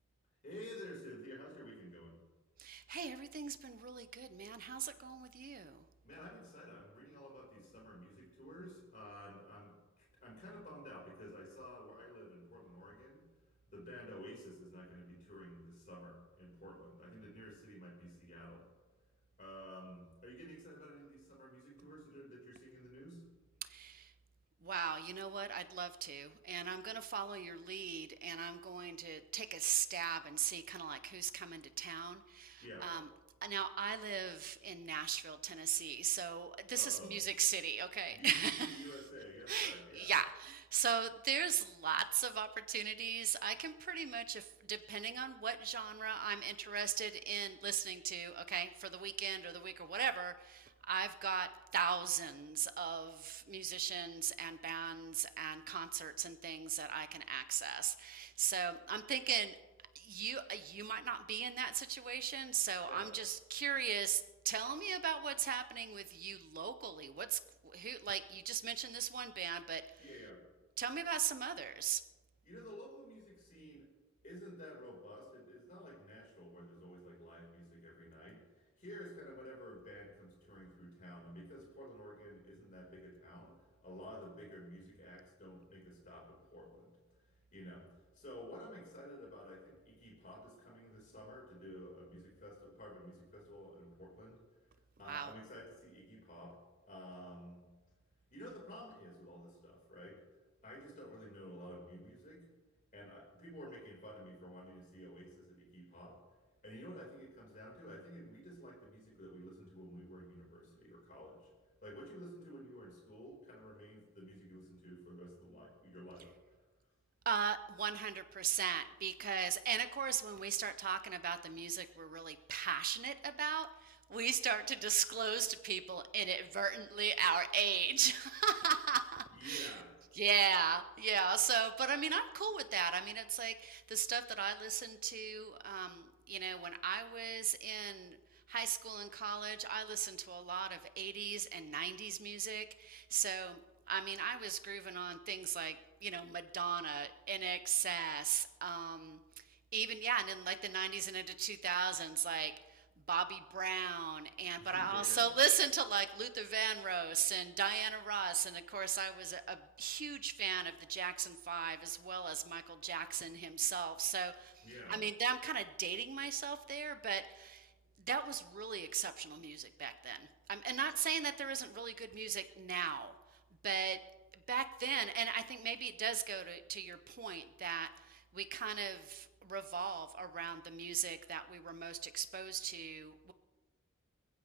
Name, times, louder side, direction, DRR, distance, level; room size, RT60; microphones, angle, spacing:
voice 1, 0.4-2.2 6.0-13.3 13.7-18.7 19.4-23.2 32.6-32.9 36.7-37.2 38.1-40.1 62.9-63.1 70.0-70.4 72.4-73.9 74.2-78.4 78.8-83.5 83.8-87.0 87.5-87.9 88.1-94.4 95.0-96.6 96.9-97.6 98.3-100.2 100.6-102.5 102.9-106.2 106.6-111.5 111.8-116.3 129.3-130.0 154.6-155.3 164.6-165.0, equal, 40° left, -2 dB, 5.3 m, -52 dB
voice 2, 2.6-5.9 23.6-24.1 24.6-33.1 33.4-38.8 39.5-59.6 59.9-70.0 70.8-72.0 95.1-95.3 117.3-129.8 130.1-143.6 143.9-167.7 168.0-173.1 173.6-174.0 174.3-183.3, right 8 dB, 45° right, 13 dB, 0.7 m, -37 dB
20.5 x 15.5 x 3.5 m, 1.2 s
head